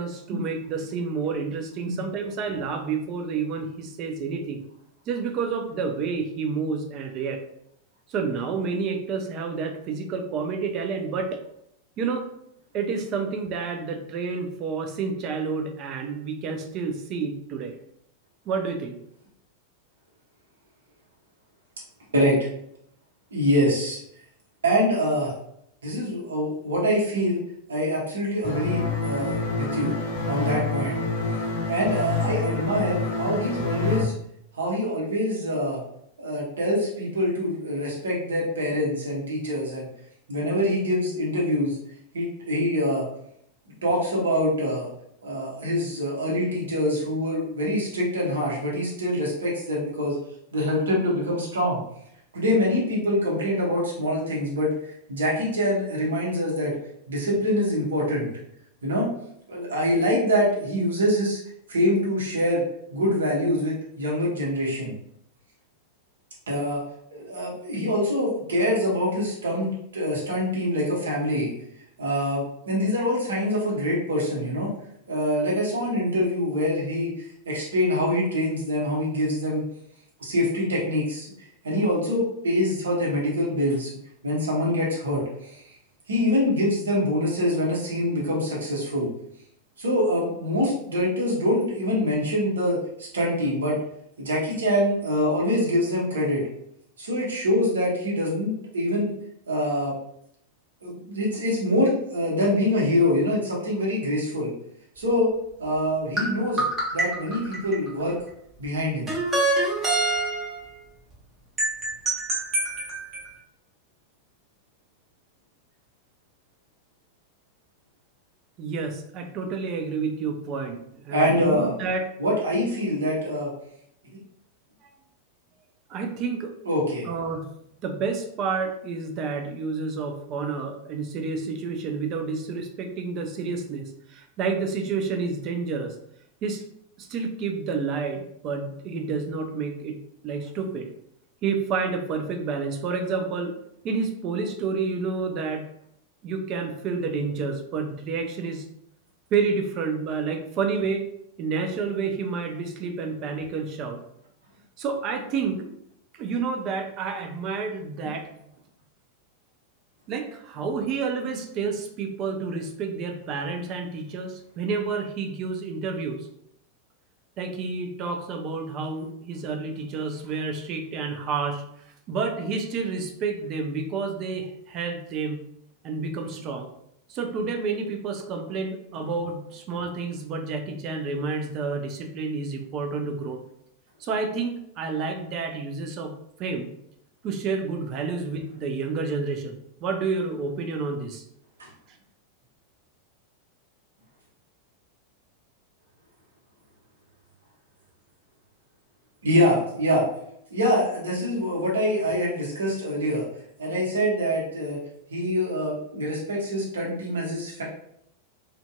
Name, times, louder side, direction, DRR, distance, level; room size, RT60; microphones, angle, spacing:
voice 1, 0.0-4.6 5.1-7.4 8.1-11.4 12.0-12.3 12.7-17.8 18.5-19.0 118.6-122.1 125.9-126.5 127.0-127.5 127.8-136.0 136.4-136.6 137.0-140.0 140.2-140.9 141.4-143.5 143.8-145.6 146.2-148.6 149.3-151.1 151.4-154.0 154.8-155.7 156.1-158.3 160.1-166.3 167.4-171.6 172.1-175.4 175.8-176.7 177.1-183.4 184.0-186.1 186.4-186.7 187.2-191.2, right 4 dB, 35° right, 4 dB, 0.4 m, -29 dB
voice 2, 23.3-24.0 24.6-25.3 25.8-27.4 27.7-29.9 30.3-31.0 31.3-31.4 31.7-34.1 34.5-35.8 36.2-39.9 40.3-41.8 42.1-43.1 43.8-44.9 45.2-50.2 50.5-51.8 52.3-56.8 57.1-58.3 58.8-59.1 59.5-61.4 61.7-62.6 62.9-64.9 66.5-66.8 67.1-71.5 72.0-74.7 75.1-79.6 80.2-81.3 81.6-83.9 84.2-85.6 86.1-89.1 89.8-93.8 94.2-96.4 97.0-99.1 99.5-99.9 100.8-104.5 105.0-105.3 105.6-106.6 106.9-108.2 108.6-109.1 121.1-121.7 122.2-123.5 126.6-127.1 191.6-191.7 199.2-200.0 200.5-203.2 203.6-204.8 205.1-207.6, equal, 70° right, -4 dB, 0.9 m, -25 dB
sound 1, 28.4-34.0, left 3 dB, 45° left, 0.6 m, -27 dB
sound 2, 106.2-108.1 109.1-110.7 111.6-113.3, right 2 dB, 20° right, 0.9 m, -26 dB
2.5 x 2.2 x 2.3 m, 0.73 s
figure-of-eight pair, 90°, 0 cm